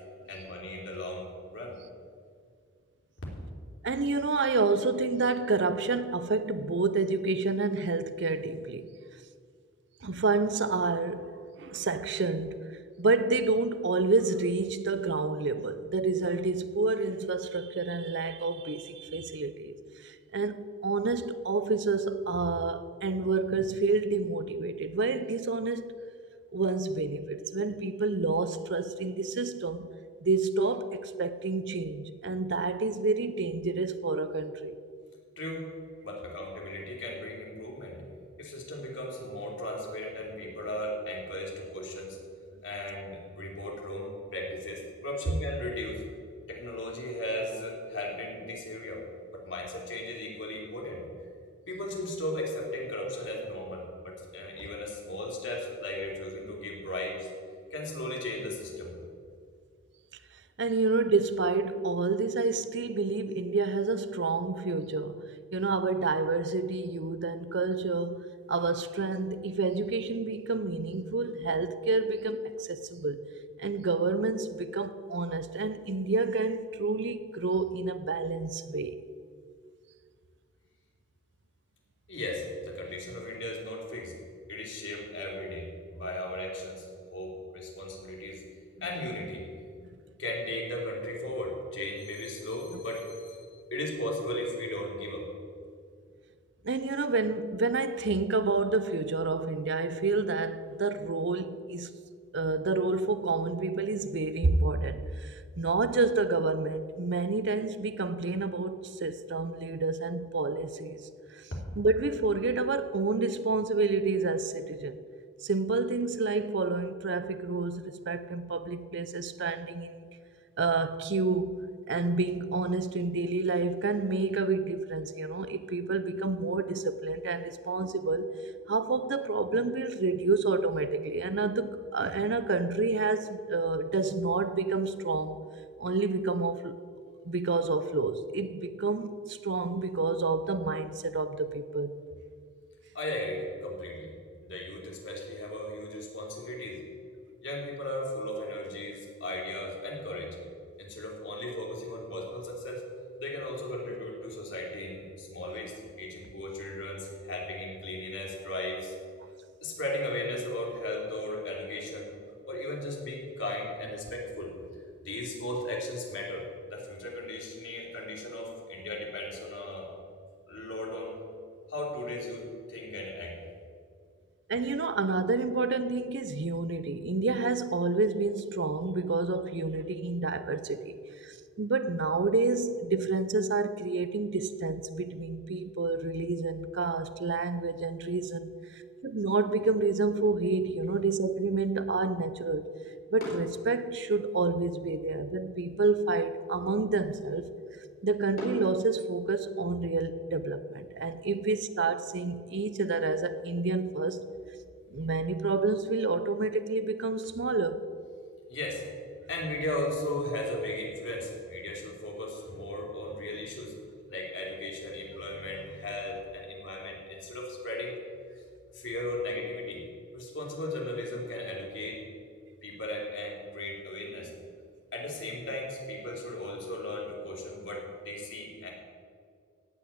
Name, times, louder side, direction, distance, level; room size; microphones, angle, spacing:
voice 1, 0.3-1.8 35.4-35.7 36.0-38.0 38.4-42.2 42.6-46.0 46.5-49.0 49.3-51.0 51.7-57.3 57.7-58.9 82.1-84.1 84.5-88.4 88.8-89.4 90.2-95.3 142.9-144.1 144.4-146.8 147.4-150.4 150.8-152.8 153.2-158.9 159.6-162.1 162.5-164.5 165.0-169.9 170.5-171.2 171.7-173.4 208.5-208.8 209.3-213.7 214.1-218.0 218.7-219.8 220.1-222.0 222.6-224.3 224.9-228.7, left 1 dB, 70° left, 3.2 m, -36 dB
voice 2, 3.8-8.9 10.0-12.7 13.0-19.7 20.0-25.9 26.5-29.9 30.2-34.8 60.6-65.2 65.5-73.2 73.6-79.0 96.6-101.9 102.3-111.0 111.8-115.0 115.4-120.0 120.6-128.4 128.7-135.4 135.8-136.8 137.2-142.0 174.5-181.0 181.2-188.6 189.0-192.7 193.1-197.5 198.0-204.2 204.9-207.8, right 3 dB, 60° right, 0.7 m, -29 dB
sound 1, 189.4-199.5, left 1 dB, 50° left, 4.3 m, -49 dB
17.0 x 6.1 x 8.6 m
head